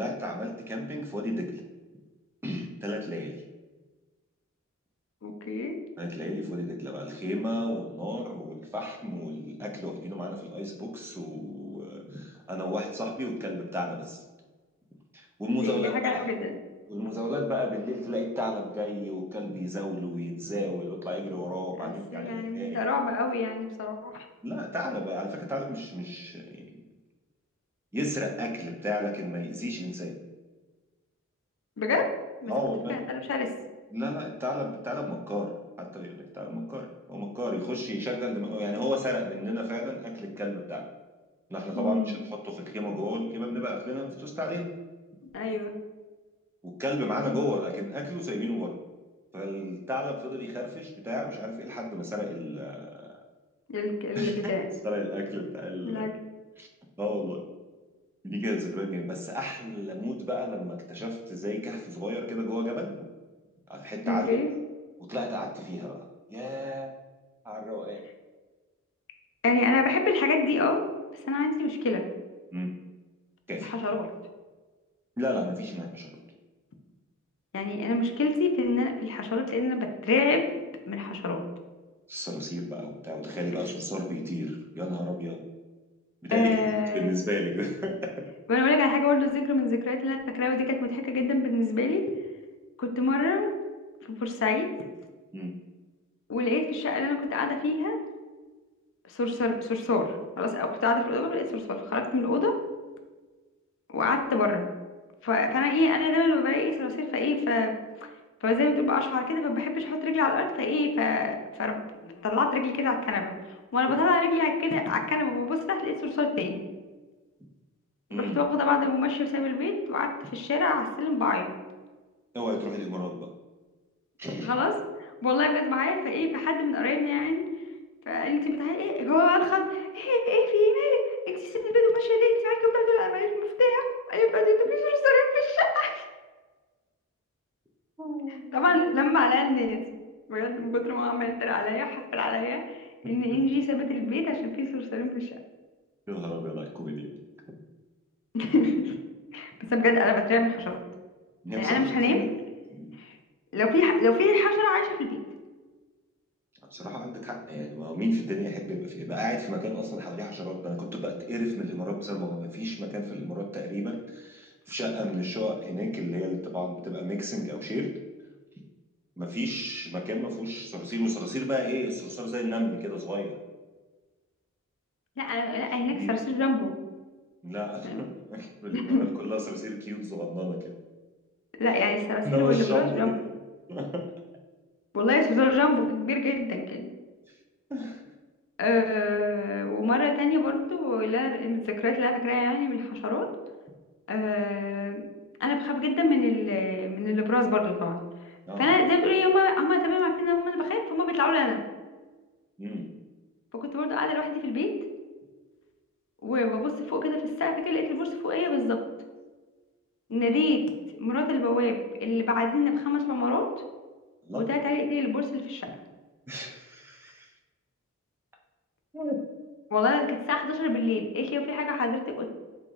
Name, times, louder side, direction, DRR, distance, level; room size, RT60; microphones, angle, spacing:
voice 1, 0.0-1.6 2.4-3.3 6.0-14.2 15.1-16.3 16.9-22.8 24.4-26.6 27.9-30.1 32.5-33.0 33.9-35.5 35.8-40.8 41.5-44.7 46.8-48.7 49.3-53.1 54.1-54.5 54.8-56.1 56.6-56.7 57.0-57.4 58.2-62.9 63.7-64.3 65.1-66.0 66.3-66.9 67.4-68.0 72.5-72.7 73.5-73.7 75.2-76.1 82.1-85.4 86.2-86.6 86.9-88.0 95.3-95.5 118.1-118.4 122.3-123.3 124.2-124.5 138.0-138.7 143.0-143.1 146.1-147.1 151.4-152.3 152.7-152.9 156.7-167.9 169.2-173.3 175.9-176.1 177.4-180.6 182.2-183.3 183.7-184.1 187.7-188.0 198.5-198.7 202.6-202.8 214.2-214.4 216.3-217.3 218.9-219.2, left 1 dB, 10° right, 2 dB, 0.4 m, -33 dB
voice 2, 5.2-5.8 15.5-16.5 21.8-24.2 31.8-32.1 32.4-32.5 32.9-33.5 41.7-42.2 45.3-45.7 53.7-54.6 55.8-56.1 64.1-64.5 69.4-70.8 71.3-72.0 73.6-74.1 77.5-80.4 80.9-81.4 86.3-87.1 88.5-92.0 92.8-93.5 94.2-94.7 96.3-98.0 99.2-102.6 103.9-104.6 105.2-107.8 108.4-113.3 113.7-116.6 118.2-121.5 124.4-124.7 125.2-127.4 128.1-136.0 138.5-139.8 140.3-145.3 148.3-148.9 149.3-150.8 151.5-152.2 153.0-153.1 153.5-155.2 175.2-176.7 177.8-178.0 178.7-179.1 181.6-183.1 184.9-186.9 188.6-193.3 194.1-195.0 195.4-198.0 198.6-201.6 203.6-204.7 206.2-208.8 210.1-210.6 211.0-213.5 214.4-215.7 219.7-222.3, left 3 dB, 65° left, 5 dB, 0.5 m, -26 dB
3.4 x 3.1 x 3.9 m, 1.3 s
head